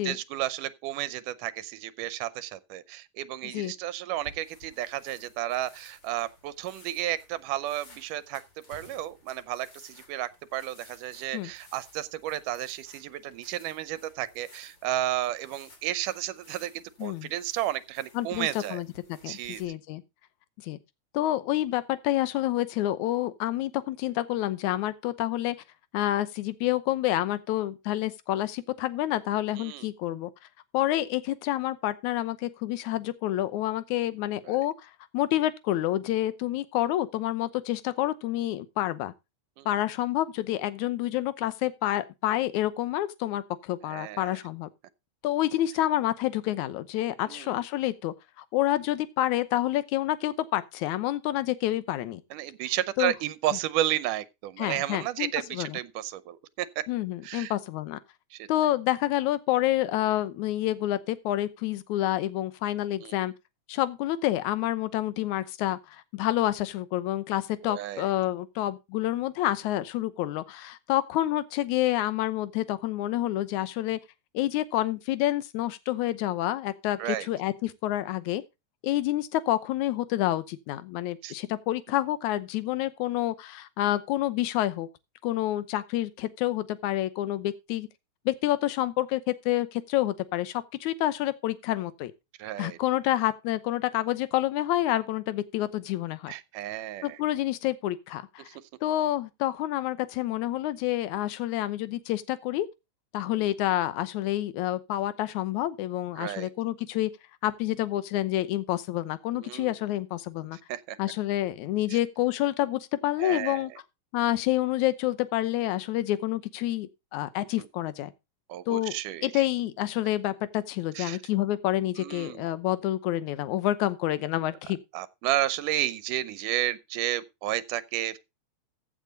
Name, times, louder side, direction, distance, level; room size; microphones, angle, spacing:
voice 1, 0.0-8.4 8.7-18.8 19.2-19.6 29.6-29.9 34.5-34.6 39.6-39.7 43.9-44.4 47.2-47.5 52.3-56.8 57.2-57.5 58.3-58.5 63.0-63.2 67.6-68.1 77.0-77.3 81.2-81.3 92.4-92.8 96.3-97.2 98.5-98.6 103.3-103.5 106.2-106.5 109.3-109.7 110.7-111.0 111.9-112.0 113.2-113.7 117.6-117.7 118.5-119.4 121.0-121.2 122.0-122.5 124.9-128.2, right 14 dB, 85° right, 2.3 m, -32 dB
sound 1, 4.1-19.7, left 2 dB, 35° left, 3.1 m, -55 dB
voice 2, 18.1-20.0 20.6-20.8 21.1-25.6 25.9-30.3 30.7-39.1 39.7-44.7 45.2-52.2 53.0-53.1 54.6-55.8 56.9-58.0 58.5-63.3 63.7-74.0 74.3-78.4 78.8-84.9 85.2-87.9 88.3-92.1 92.6-96.3 97.0-98.4 98.8-102.7 103.1-107.1 107.4-110.6 111.0-113.7 114.1-118.1 118.7-118.9 119.2-124.8, left 14 dB, 75° left, 2.2 m, -28 dB
15.0 x 7.3 x 3.9 m
omnidirectional pair, 3.7 m